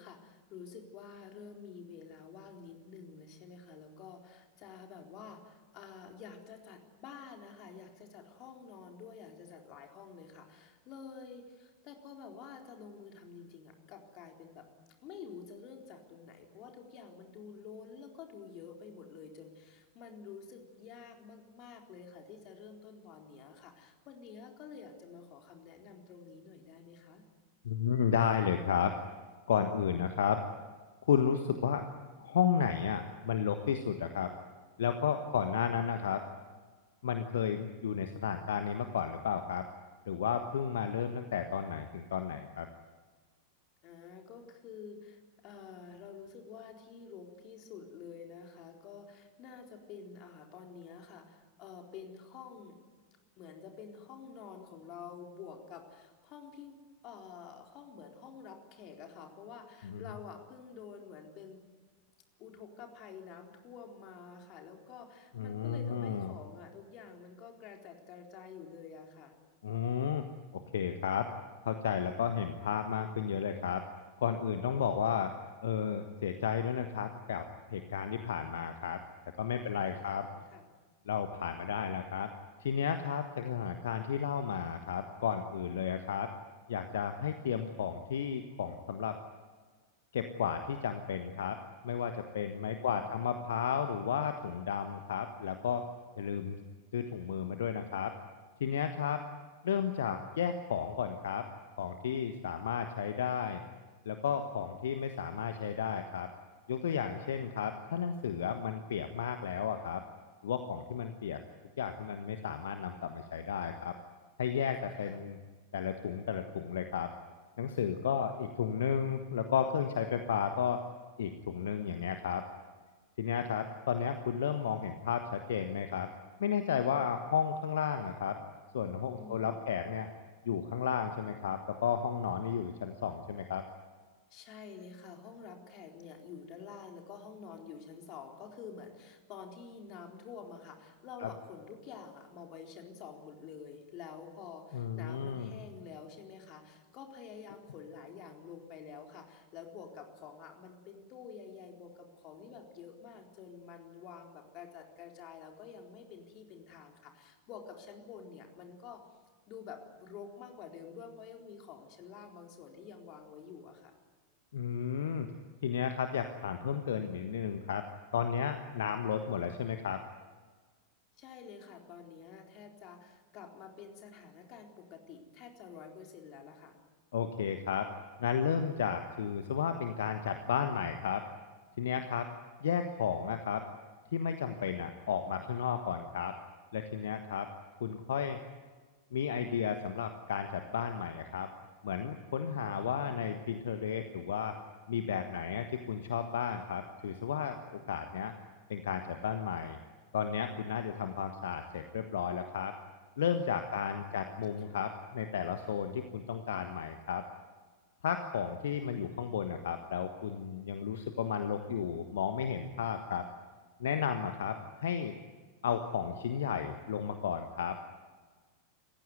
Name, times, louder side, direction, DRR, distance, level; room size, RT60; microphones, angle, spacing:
voice 1, 0.0-14.7 15.0-27.2 43.8-52.8 53.4-61.6 62.4-69.3 79.6-80.1 80.5-80.7 92.5-93.2 114.9-115.3 129.2-129.7 134.3-159.0 159.5-163.9 171.2-176.8 192.5-193.3 203.7-204.8, left 6 dB, 40° left, 2 dB, 4.2 m, -49 dB
voice 2, 27.6-29.0 29.5-30.4 31.1-31.8 32.2-34.3 34.8-36.2 37.0-39.6 40.1-42.7 59.8-60.0 65.3-66.3 69.6-70.2 70.5-71.3 71.6-73.8 74.2-75.3 75.6-77.4 77.7-79.0 79.4-80.3 81.1-82.3 82.6-86.3 86.7-89.2 90.1-91.6 91.8-95.9 96.2-96.6 96.9-98.1 98.6-99.2 99.6-101.5 101.8-103.6 104.0-106.3 106.7-110.0 110.4-111.4 111.8-113.9 114.4-115.4 115.7-117.1 117.6-120.8 121.2-122.4 123.2-126.1 126.4-128.4 128.7-130.1 130.4-133.6 141.2-141.3 144.7-145.6 164.5-165.3 165.6-167.8 168.1-170.0 177.1-177.9 178.2-181.2 181.8-182.3 182.6-183.6 184.1-186.3 186.7-187.5 187.8-188.4 189.1-191.5 191.8-194.6 194.9-198.3 198.7-199.8 200.1-202.7 203.2-207.2 208.0-213.3 213.8-215.1 215.6-217.8, left 8 dB, 65° left, 8 dB, 1.3 m, -33 dB
28.5 x 15.5 x 9.4 m, 1.4 s
figure-of-eight pair, 90°, 0 cm